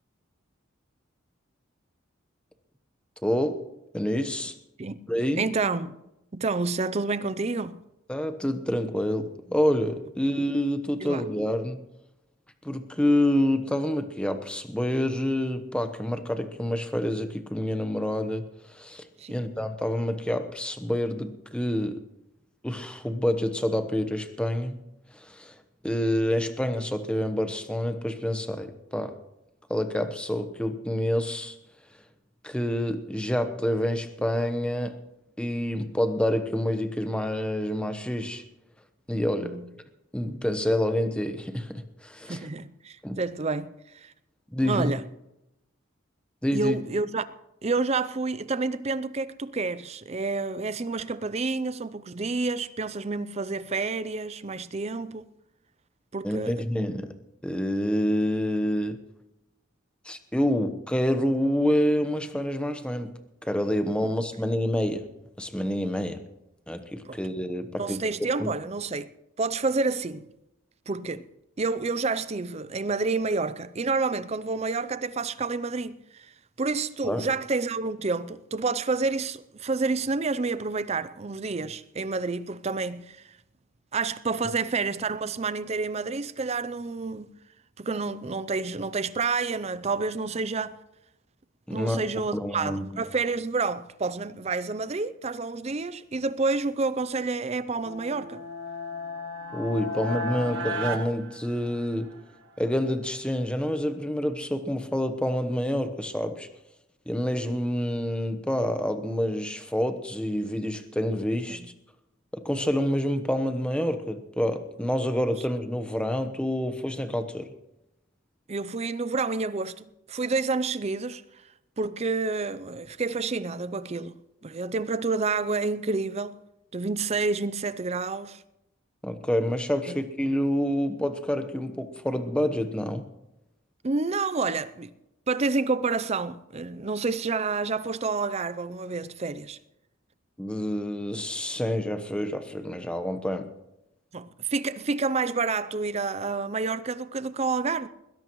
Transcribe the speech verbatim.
Estou, Eunice, Sim. por aí, Então, então, já tudo bem contigo? está tudo tranquilo. Olha, eh, estou-te Diz a lá. ligar porque estava-me aqui a perceber, eh, pá, que ia marcar aqui umas férias aqui com a minha namorada e Sim. então estava-me aqui a perceber de que uf, o budget só dá para ir à Espanha. Eh, em Espanha só estive em Barcelona e depois pensei, pá, qual é que é a pessoa que eu conheço que já esteve em Espanha e me pode dar aqui umas dicas mais, mais fixe. E olha, pensei logo em ti. Disseste bem. Diz-me, Olha, diz, eu, diz. eu já, eu já fui. Também depende do que é que tu queres. É, é assim uma escapadinha, são poucos dias. Pensas mesmo fazer férias, mais tempo? Porque. Imagina, eh, eu quero eh, umas férias mais tempo. Quero ali uma, uma semaninha e meia. Uma semaninha e meia. Aquilo Pronto. que, para Então, se aquilo tens tempo, olha, que... não sei. Podes fazer assim. Porque eu, eu já estive em Madrid e Maiorca. E normalmente, quando vou a Maiorca, até faço escala em Madrid. Por isso, tu, já Claro. que tens algum tempo, tu podes fazer isso, fazer isso na mesma e aproveitar uns dias em Madrid, porque também acho que para fazer férias, estar uma semana inteira em Madrid, se calhar não. Porque não, não tens, não tens praia, não é? Talvez não seja, não Não, seja o adequado. Para não, férias de verão, tu podes, na- vais a Madrid, estás lá uns dias e depois o que eu aconselho é, é Palma de Maiorca. ui, Palma de Mallorca realmente é grande destino. Já não és a primeira pessoa que me fala de Palma de Mallorca, sabes? E é mesmo, pá, algumas fotos e vídeos que tenho visto aconselham mesmo Palma de Mallorca. Pá, nós agora estamos no verão, tu foste naquela altura. Eu fui no verão, em agosto. Fui dois anos seguidos porque fiquei fascinada com aquilo. A temperatura da água é incrível, de vinte e seis, vinte e sete graus. Ok, mas sabes que aquilo pode ficar aqui um pouco fora de budget, não? Não, olha, para teres em comparação, eh, não sei se já, já foste ao Algarve alguma vez de férias. De... Sim, já foi, já foi, mas já há algum tempo. Bom, Fica, fica mais barato ir a, a Maiorca do que, do que ao Algarve.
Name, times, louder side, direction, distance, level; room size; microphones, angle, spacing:
voice 1, 3.2-3.6 3.9-4.5 5.1-5.4 8.1-11.8 12.6-22.0 22.6-24.8 25.2-25.5 25.8-29.1 29.7-31.6 32.4-35.0 35.4-38.4 39.1-39.6 40.1-42.4 43.0-43.2 44.5-44.9 46.4-46.8 56.2-57.1 57.4-59.0 60.0-63.1 63.4-65.1 65.4-66.2 66.7-68.0 68.4-68.5 77.0-77.2 91.7-92.0 92.3-92.9 99.5-102.1 102.6-106.5 107.1-111.6 112.3-117.5 129.0-133.0 140.4-143.5, equal, 5° left, 1.0 m, -27 dB
voice 2, 5.4-6.0 6.3-7.8 11.0-11.2 19.2-19.4 39.4-39.7 42.3-44.1 44.6-45.0 46.5-47.3 47.6-55.3 56.1-56.5 64.0-64.1 67.1-67.2 67.8-69.1 69.4-70.3 70.9-71.3 71.6-76.3 76.6-83.3 83.9-87.3 87.8-90.8 91.7-98.4 111.5-111.7 118.5-121.2 121.8-124.2 124.4-126.4 126.7-128.4 129.9-130.0 133.8-134.9 135.3-139.6 144.1-147.9, right 3 dB, 30° right, 0.5 m, -29 dB
sound 1, 97.8-102.1, left 1 dB, 75° right, 1.5 m, -34 dB
21.5 x 17.0 x 3.1 m
head